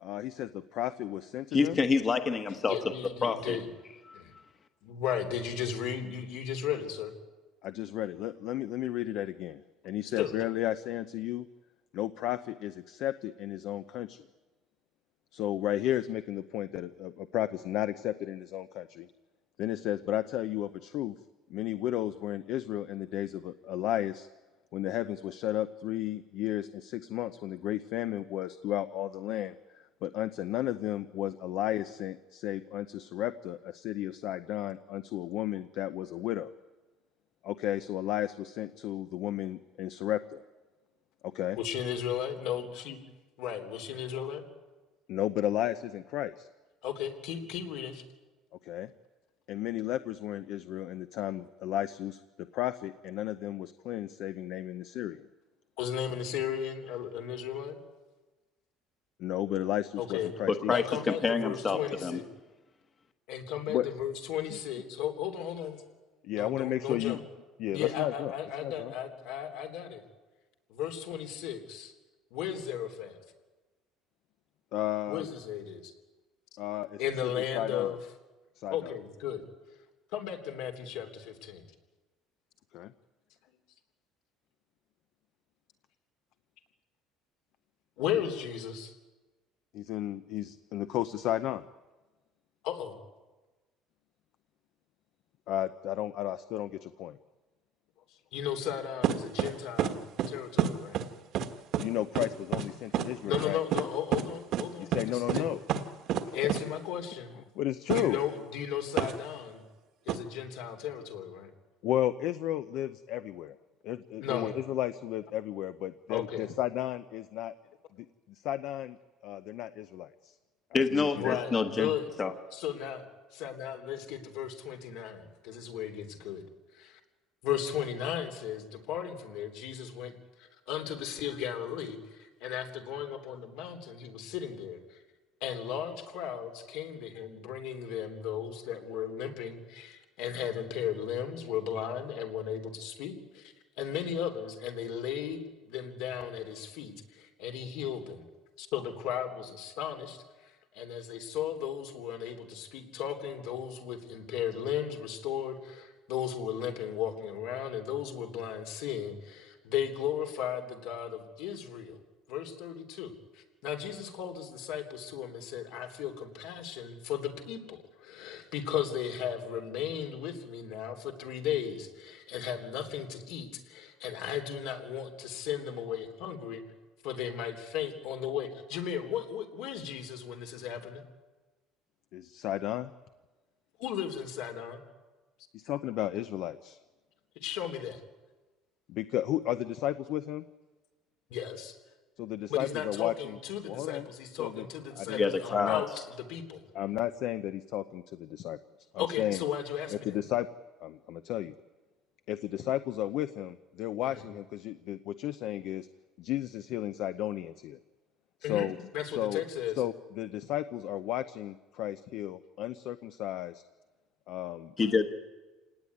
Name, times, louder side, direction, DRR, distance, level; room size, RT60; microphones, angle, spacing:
voice 1, 0.0-1.8 7.6-11.5 11.9-14.2 15.3-19.1 19.6-21.2 21.5-24.3 24.7-36.5 37.4-40.4 41.2-41.6 45.1-46.5 48.6-48.9 49.5-55.3 59.2-60.7 63.7-63.9 66.2-67.2 67.6-68.3 68.6-68.9 74.7-75.3 76.6-77.0 77.4-78.0 78.6-78.9 82.7-82.9 89.7-91.6 95.5-97.2 101.8-103.6 104.8-105.6 106.2-106.4 107.5-108.2 111.8-113.6 113.8-117.5 118.0-119.0 119.2-120.4 120.7-121.4 182.1-182.9 185.5-186.8 188.9-190.4 192.2-193.4 193.6-194.1 194.4-194.7 195.0-195.2 195.5-195.8 196.7-198.6 198.9-199.4 200.0-200.5 200.8-201.5 202.3-205.9 206.2-207.8 208.4-209.4 209.8-213.6 214.3-214.7, left 13 dB, 60° left, 11 dB, 0.7 m, -33 dB
voice 2, 1.5-2.8 3.2-3.6 4.1-4.2 60.5-62.2 120.7-121.9 122.2-122.3 195.2-195.8 214.8-215.1, left 4 dB, 25° left, 7 dB, 1.3 m, -28 dB
voice 3, 2.7-3.7 4.1-4.3 4.8-7.1 10.2-10.3 41.6-43.0 43.4-44.5 46.8-48.0 55.8-57.8 60.0-60.3 60.7-62.2 63.3-65.8 66.3-67.2 67.7-70.0 70.7-71.9 72.3-73.2 75.1-75.9 77.0-78.0 78.7-79.4 80.1-81.6 88.0-88.9 92.6-93.0 98.3-101.0 103.2-105.5 106.3-107.3 107.9-109.6 110.1-111.5 114.2-114.5 116.1-116.5 121.1-122.1 122.5-123.0 123.3-126.4 126.7-127.0 127.4-135.0 135.4-148.2 148.6-162.0 162.3-176.6 177.0-181.0 183.8-184.8 187.4-188.0 191.3-191.8 192.5-196.6 199.0-200.2 204.0-204.2 208.4-208.7 208.9-209.8, left 9 dB, 80° left, 5 dB, 3.4 m, -35 dB
sound 1, 99.0-99.5 99.8-99.9 100.2-100.3 100.6-101.1 101.3-101.5 101.7-101.8 102.1-102.3 102.5-102.6 102.9-103.1 103.3-103.5 103.7-103.8 104.1-104.2 104.5-104.6 104.9-105.0 105.3-105.4 105.7-105.8 106.1-106.2 106.5-106.6 107.9-108.0 109.0-109.1 110.1-110.2, right 9 dB, 55° right, 1.5 m, -28 dB
27.5 x 18.5 x 9.5 m, 1.2 s
cardioid pair, 160°, 0 cm